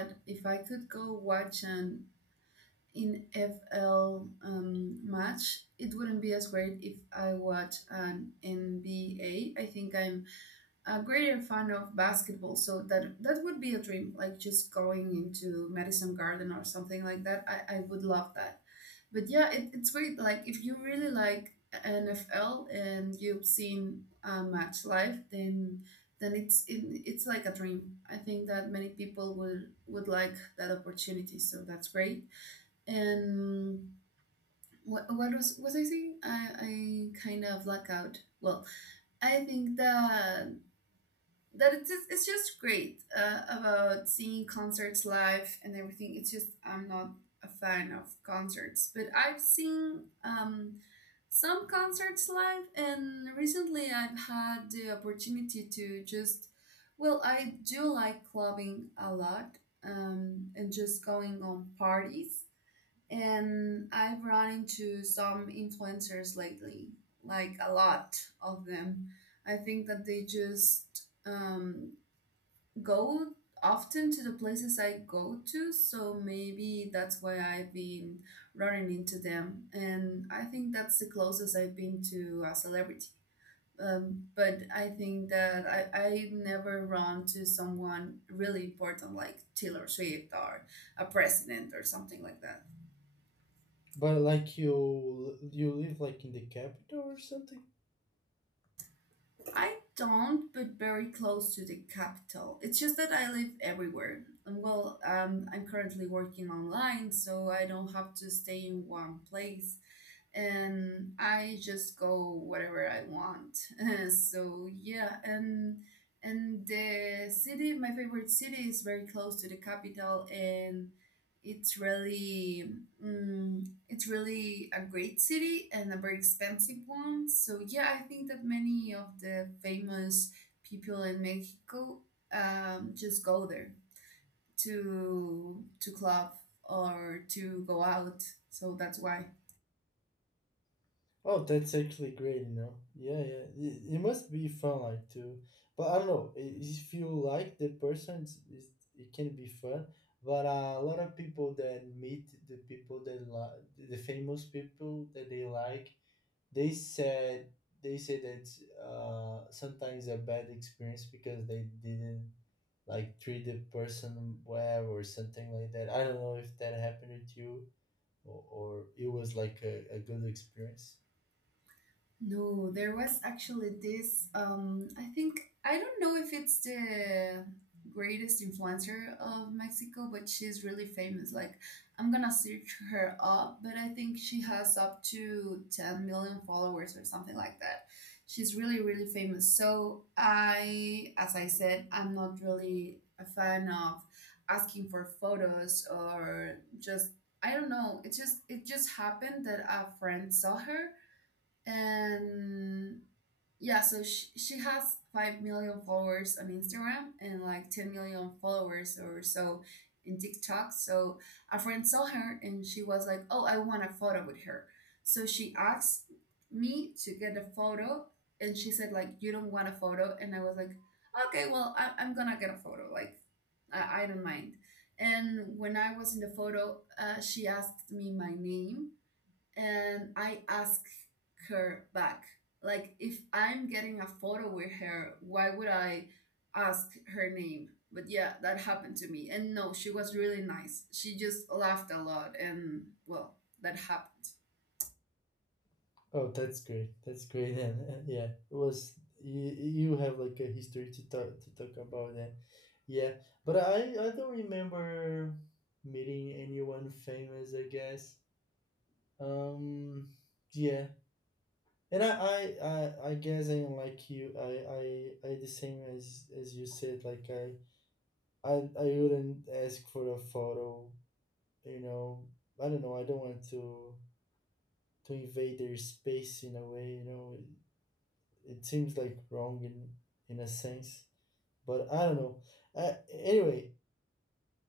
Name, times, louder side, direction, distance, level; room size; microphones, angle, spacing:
voice 1, 0.0-2.0 2.9-21.4 21.7-32.6 32.9-33.9 34.8-40.6 41.5-47.1 47.4-50.7 51.4-56.4 57.0-59.5 59.8-62.3 63.1-66.9 67.2-69.1 69.4-70.8 71.2-71.9 72.8-73.3 73.6-82.9 83.5-92.9 99.5-115.8 116.2-120.9 121.4-130.4 130.7-132.0 132.3-133.8 134.6-136.4 136.6-138.3 138.6-139.3 172.2-197.0 197.4-200.9 201.7-203.0 203.6-214.6 215.1-216.0 216.5-218.0 218.4-220.7 221.1-223.1 223.7-224.6 225.0-228.8 229.6-231.0 231.4-232.3 232.6-236.1 236.5-243.3 243.6-244.1, right 3 dB, 60° right, 1.1 m, -35 dB
voice 2, 93.9-97.6 141.2-148.6 149.0-149.9 150.2-152.2 152.5-155.8 156.5-157.5 157.8-162.3 162.9-167.6 168.2-170.9 246.1-248.9 249.2-255.4 255.8-258.1 259.2-260.1 260.5-260.9 261.9-267.6 268.4-270.9 271.6-272.3 272.6-274.0 275.0-277.6 278.4-279.9 280.3-281.0 281.7-283.7, left 1 dB, 20° left, 1.0 m, -37 dB
9.8 x 3.5 x 3.2 m
head